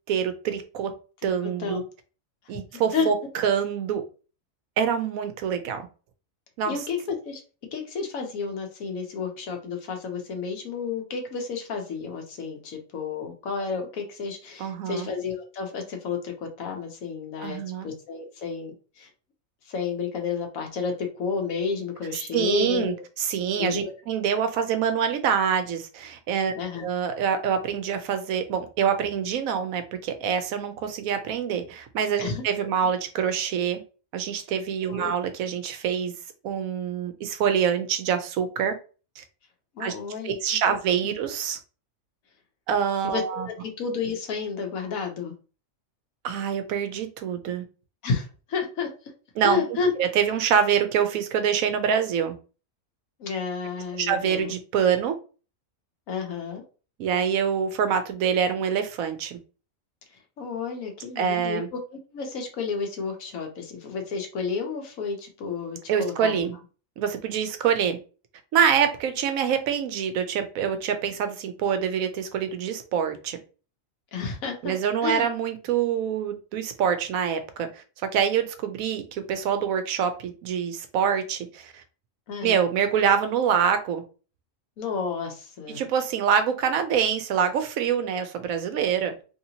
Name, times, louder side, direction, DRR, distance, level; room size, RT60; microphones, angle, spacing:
voice 1, 0.1-0.9 1.2-1.8 2.5-4.0 4.8-5.9 6.6-6.8 14.6-15.1 17.4-17.9 22.3-26.5 26.8-33.8 34.1-36.1 36.4-38.7 39.2-39.3 39.8-39.9 40.2-41.6 42.7-43.5 46.2-47.6 49.4-49.6 50.0-52.3 54.0-55.1 57.0-59.4 61.2-61.7 65.9-66.6 67.0-68.0 68.5-73.4 74.6-77.8 78.1-81.8 82.4-84.0 85.7-89.1, right 7 dB, 85° right, 9 dB, 1.1 m, -25 dB
voice 2, 6.7-7.4 7.7-19.1 19.7-22.9 23.6-23.9 26.6-26.8 32.2-32.4 34.9-35.1 39.7-40.4 43.0-45.3 48.0-48.9 49.4-49.9 53.2-54.5 56.1-56.6 60.4-61.8 62.1-66.4 67.8-67.9 74.1-74.7 75.0-75.3 82.3-82.6 84.8-85.8, left 5 dB, 85° left, 3 dB, 1.3 m, -31 dB
3.2 x 2.8 x 2.7 m, 0.35 s
omnidirectional pair, 1.4 m